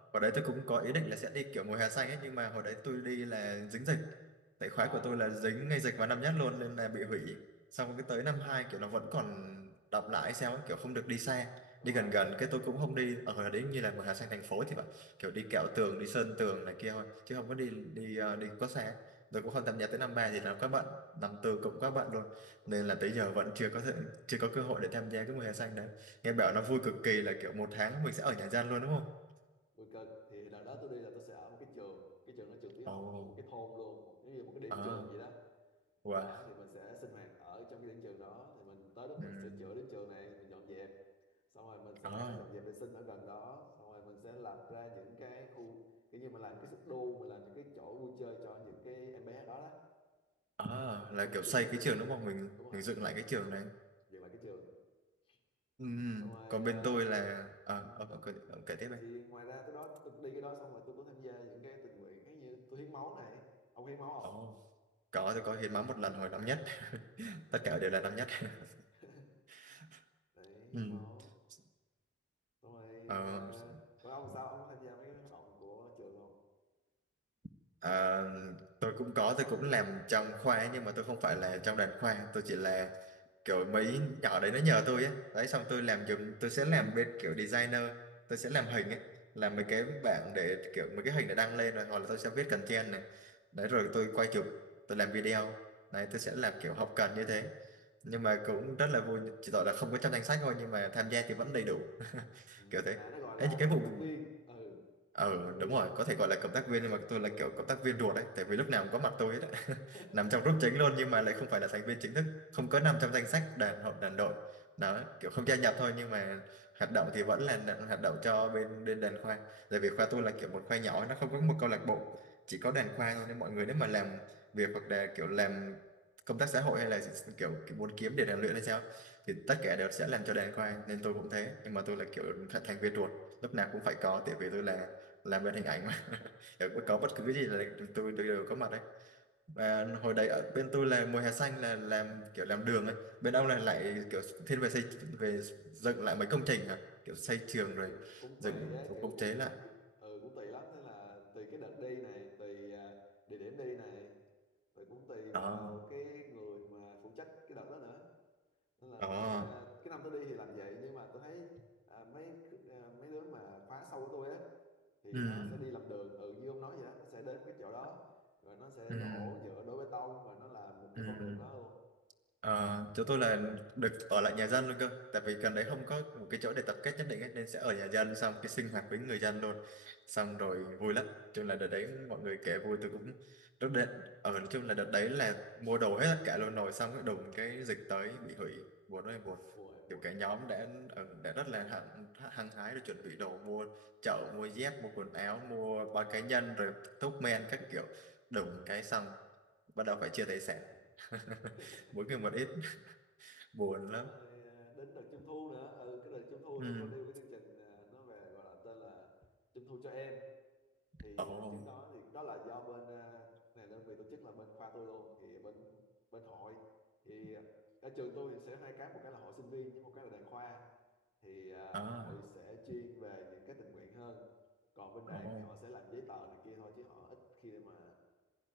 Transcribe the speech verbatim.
Hồi đấy tôi cũng có ý định là sẽ đi kiểu mùa hè xanh ấy, nhưng mà hồi đấy tôi đi là dính dịch. Tại khóa của tôi là dính ngay dịch vào năm nhất luôn nên là bị hủy. Xong cái tới năm hai kiểu nó vẫn còn đọc lại sao ấy, kiểu không được đi xa, đi gần gần, cái tôi cũng không đi ở hồi đấy như là mùa hè xanh thành phố thì vậy, kiểu đi kẹo tường, đi sơn tường này kia thôi, chứ không có đi đi ờ, đi có xa. Tôi cũng không tham gia tới năm ba thì nó quá bận, năm tư cũng quá bận luôn, nên là tới giờ vẫn chưa có thể, chưa có cơ hội để tham gia cái mùa hè xanh đấy. Nghe bảo nó vui cực kỳ, là kiểu một tháng mình sẽ ở nhà gian luôn đúng không? Vui cực. Thì đợt đó tôi đi là tôi sẽ ở một cái trường, cái trường nó trường tiểu Ồ. học ở một cái thôn luôn, giống như một cái điểm trường vậy Ờ. đó. Wow. Đó thì mình sẽ sinh hoạt ở trong cái điểm trường đó, thì mình tới lúc Ừ. mình sửa chữa điểm trường này, mình dọn dẹp, xong rồi mình sẽ dọn dẹp vệ sinh ở gần đó, xong rồi mình sẽ lập ra những cái khu, kiểu như mình làm cái xích đu, mình làm những cái chỗ vui chơi cho những cái em bé ở đó đó. À, là kiểu xây cái trường đúng không? Mình Đúng mình rồi, dựng lại cái trường này. dựng lại cái trường. Xong Ừm, rồi Còn bên tôi là à, à, ờ, ờ, kể, ờ, kể tiếp đi. thì ngoài ra cái đó tôi đi cái đó xong rồi tôi có tham gia những cái tình nguyện, cái như tôi hiến máu này. Ông hiến máu không? Ồ, có tôi có hiến máu một lần hồi năm nhất. Tất cả đều là năm nhất. Đấy, hiến Ừm, máu. Xong rồi ờ, ờ, còn ông sao, ông có tham gia mấy cái hoạt động của trường không? à, tôi cũng có, tôi cũng làm trong khoa ấy, nhưng mà tôi không phải là trong đoàn khoa, tôi chỉ là kiểu mấy nhỏ đấy nó nhờ tôi á, đấy xong tôi làm giùm, tôi sẽ làm bên kiểu designer, tôi sẽ làm hình ấy, làm mấy cái bảng để kiểu mấy cái hình để đăng lên, rồi hoặc là tôi sẽ viết content này, đấy rồi tôi quay chụp, tôi làm video, đấy tôi sẽ làm kiểu hậu cần như thế. Nhưng mà cũng rất là vui, chỉ tội là không có trong danh sách thôi, nhưng mà tham gia thì vẫn đầy đủ. Ừ. Kiểu thế. À, nó gọi Ấy những là cái vụ. cộng tác viên. Ừ. Ờ đúng rồi, có thể gọi là cộng tác viên, nhưng mà tôi là kiểu cộng tác viên ruột đấy, tại vì lúc nào cũng có mặt tôi hết đấy. Nằm trong group chính luôn, nhưng mà lại không phải là thành viên chính thức, không có nằm trong danh sách đoàn hoặc đoàn đội. Đó, kiểu không gia nhập thôi, nhưng mà hoạt động thì vẫn là là hoạt động cho bên bên đoàn khoa. Tại vì khoa tôi là kiểu một khoa nhỏ, nó không có một câu lạc bộ, chỉ có đoàn khoa thôi, nên mọi người nếu mà làm việc hoặc là kiểu làm công tác xã hội hay là kiểu, kiểu muốn kiếm để rèn luyện hay sao, thì tất cả đều sẽ làm cho đoàn khoa, nên tôi cũng thế, nhưng mà tôi là kiểu thành viên ruột, lúc nào cũng phải có, tại vì tôi là làm bên hình ảnh mà. Kiểu có bất cứ cái gì là tôi, tôi đều có mặt đấy. Và hồi đấy ở bên tôi là mùa hè xanh là làm kiểu làm đường ấy, bên ông là lại kiểu thiên về xây, về dựng lại mấy công trình hả, kiểu xây trường rồi cũng cũng tùy dựng á, phục kiểu phục chế cũng lại. cũng ừ, cũng tùy lắm, thế là tùy cái đợt đi này, tùy à, địa điểm đi này, rồi cũng tùy Đó. vào cái người mà phụ trách cái đợt đó nữa. Nên là tôi thấy Đó. à, cái năm tôi đi thì làm vậy, nhưng mà tôi thấy à, mấy à, mấy đứa mà khóa sau của tôi á Ừ. thì nó sẽ đi làm đường, ừ như ông nói vậy đó, nó sẽ đến cái chỗ đó rồi nó sẽ Ừ. đổ nhựa, đổ bê tông và nó làm một Ừ. cái con đường đó luôn. Ờ, chỗ tôi là được ở lại nhà dân luôn cơ, tại vì gần đấy không có một cái chỗ để tập kết nhất định ấy, nên sẽ ở nhà dân, xong cái sinh hoạt với người dân luôn, xong rồi vui lắm. Chung là đợt đấy mọi người kể vui, tôi cũng rất đấy. Ở nói chung là đợt đấy là mua đồ hết tất cả luôn, rồi xong cái đùng cái dịch tới bị hủy, buồn ơi buồn. Buồn Kiểu buồn cả nhóm đã ờ, đã rất là hăng, hăng hái để chuẩn bị đồ, mua chậu, mua dép, mua quần áo, mua bao cá nhân, rồi thuốc men các kiểu, đùng cái xong bắt đầu phải chia tài sản. Mỗi người một ít. Buồn lắm. Xong rồi à, đến đợt trung thu nữa, ừ cái đợt trung thu tôi có Ừ. đi cái chương trình à, nó về gọi là tên là trung thu cho em. Ồ. Thì tổ chức đó thì đó là do bên à, này đơn vị tổ chức là bên khoa tôi luôn, thì bên bên hội thì ở trường tôi thì sẽ hai cái, một cái là hội sinh viên với một cái là đoàn khoa. Thì à, hội À. sẽ chuyên về những cái tình nguyện hơn, còn bên Ồ. đoàn thì họ sẽ làm giấy tờ này kia thôi, chứ họ ít khi mà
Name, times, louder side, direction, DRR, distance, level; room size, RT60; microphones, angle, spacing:
voice 1, 0.1-4.0 4.6-7.4 7.7-11.5 11.8-18.9 19.3-22.2 22.7-29.1 32.9-33.3 34.7-35.0 36.0-36.3 39.2-39.3 42.0-42.4 50.6-53.7 55.8-59.0 64.4-64.5 65.1-68.7 69.5-70.0 70.7-71.0 73.1-73.5 77.8-83.0 83.4-87.9 88.3-89.0 89.3-94.5 94.9-95.5 95.9-97.5 98.0-103.0 103.4-104.0 105.1-109.8 110.1-114.4 114.8-122.0 122.5-124.2 124.5-125.8 126.3-133.1 133.4-138.8 139.5-143.0 143.2-146.8 147.1-147.9 148.4-148.7 149.0-149.5 155.3-155.7 159.0-159.5 165.1-165.6 168.9-169.3 171.0-171.4 172.4-181.1 181.3-183.1 183.6-188.6 188.9-189.4 189.9-193.7 194.0-196.8 197.0-199.1 199.8-200.6 201.0-202.9 203.2-204.1 206.6-206.9 211.2-211.6 221.7-222.1 225.1-225.5, right 3 dB, 45° right, 9 dB, 1.5 m, -36 dB
voice 2, 4.8-5.4 11.8-12.2 21.8-22.1 22.6-23.0 24.6-24.7 29.7-35.4 36.1-41.0 41.5-45.8 46.1-49.8 50.6-51.9 52.6-53.0 54.1-54.8 55.3-55.4 56.2-57.1 57.7-58.0 59.0-63.4 63.7-64.4 67.2-67.5 68.9-69.3 69.7-69.8 70.3-71.3 72.6-76.3 83.8-83.9 84.3-84.4 88.5-88.9 102.6-104.9 105.3-105.9 109.9-110.2 110.4-110.6 136.7-137.2 147.8-149.7 150.0-153.0 153.3-154.2 154.8-158.1 158.8-161.5 161.9-164.4 165.0-168.0 168.4-171.8 178.5-178.8 189.5-190.1 200.7-200.8 201.6-201.9 203.9-209.1 209.5-210.3 211.0-215.8 216.1-216.6 217.0-217.5 217.8-220.6 221.2-224.3 224.8-227.9, left 1 dB, 30° left, 4 dB, 3.7 m, -50 dB
27.0 x 16.5 x 9.5 m, 1.3 s
head